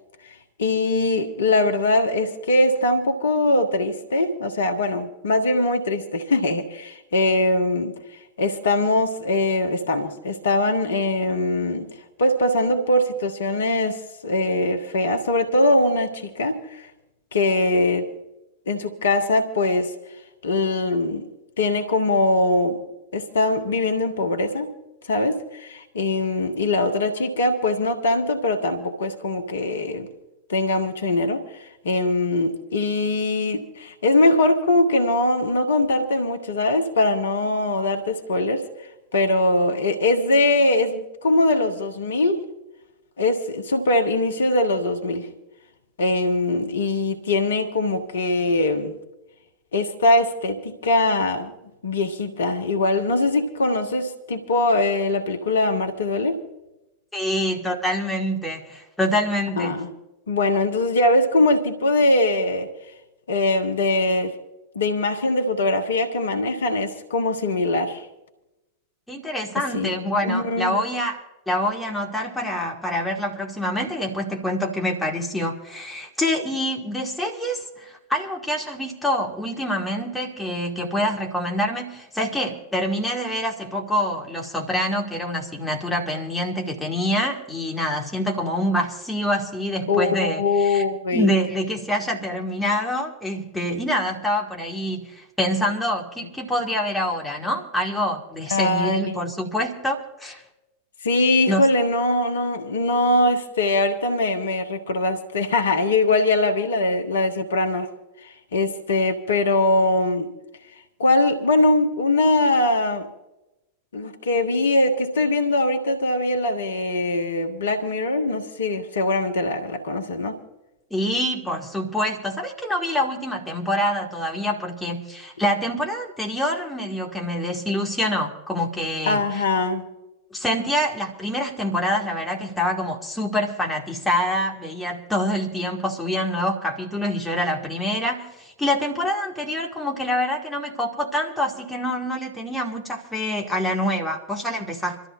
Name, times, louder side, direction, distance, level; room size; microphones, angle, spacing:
voice 1, 0.2-7.9 8.4-11.9 12.2-16.9 17.3-18.1 18.7-19.9 20.4-21.3 21.6-22.8 23.1-24.7 25.1-30.1 30.5-38.6 39.1-42.4 43.2-45.3 46.0-48.9 49.7-51.5 51.8-56.4 59.6-59.9 60.3-62.7 63.3-64.4 64.7-68.1 69.6-69.9 70.2-70.8 89.9-91.3 98.5-99.2 101.0-107.9 108.2-110.3 111.0-113.1 113.9-120.4 129.1-129.9, left 2 dB, 65° left, 1.2 m, -22 dB
voice 2, 57.1-59.8 69.1-71.2 71.5-90.8 91.1-100.4 101.5-101.6 120.9-129.4 130.3-145.0, equal, 5° left, 2.2 m, -26 dB
27.0 x 13.0 x 2.6 m
figure-of-eight pair, 90°, 0 cm